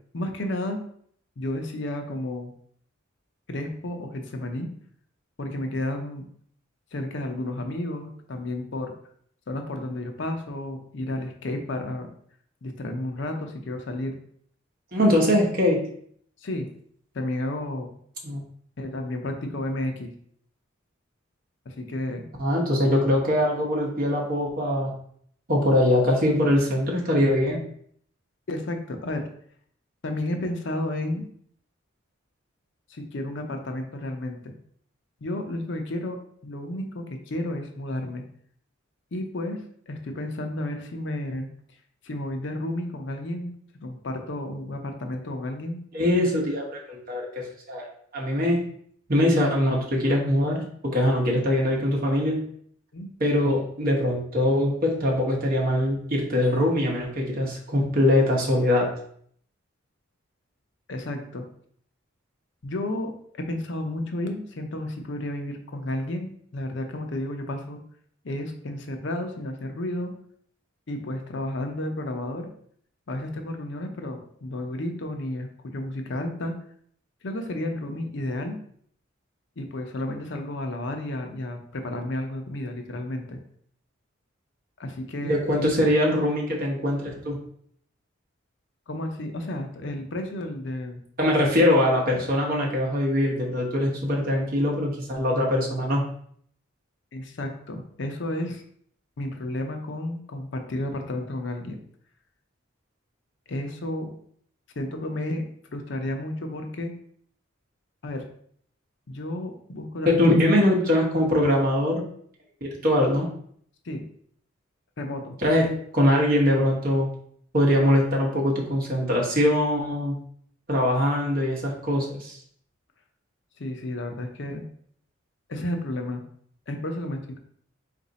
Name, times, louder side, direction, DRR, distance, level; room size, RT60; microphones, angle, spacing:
voice 1, 0.1-0.8 1.4-2.5 3.5-4.7 5.4-6.3 6.9-8.9 9.5-12.1 12.6-14.2 16.4-16.7 17.1-17.9 18.8-20.1 21.7-22.3 28.5-29.2 30.0-31.3 32.9-34.5 35.2-36.2 36.4-38.2 39.1-41.5 42.0-43.5 43.8-45.8 52.9-53.1 60.9-61.4 62.6-67.8 68.2-70.1 70.9-72.5 73.1-76.5 77.2-78.6 79.6-83.4 84.8-85.3 88.9-91.0 97.1-98.6 99.2-101.8 103.5-104.1 104.8-105.4 105.7-106.9 108.0-108.3 109.1-110.3 113.8-114.0 115.0-115.4 123.6-124.6 125.5-126.2 126.7-127.4, left 1 dB, 60° left, 4 dB, 0.6 m, -32 dB
voice 2, 14.9-15.8 18.2-18.4 22.4-24.9 25.5-27.6 45.9-47.9 48.1-48.6 49.1-52.4 53.2-58.9 85.2-87.4 91.2-96.0 110.1-112.0 112.6-113.3 115.4-115.7 115.9-117.1 117.5-120.2 120.7-122.4, left 1 dB, 45° right, -1 dB, 1.0 m, -22 dB
4.0 x 2.5 x 4.0 m, 0.62 s
head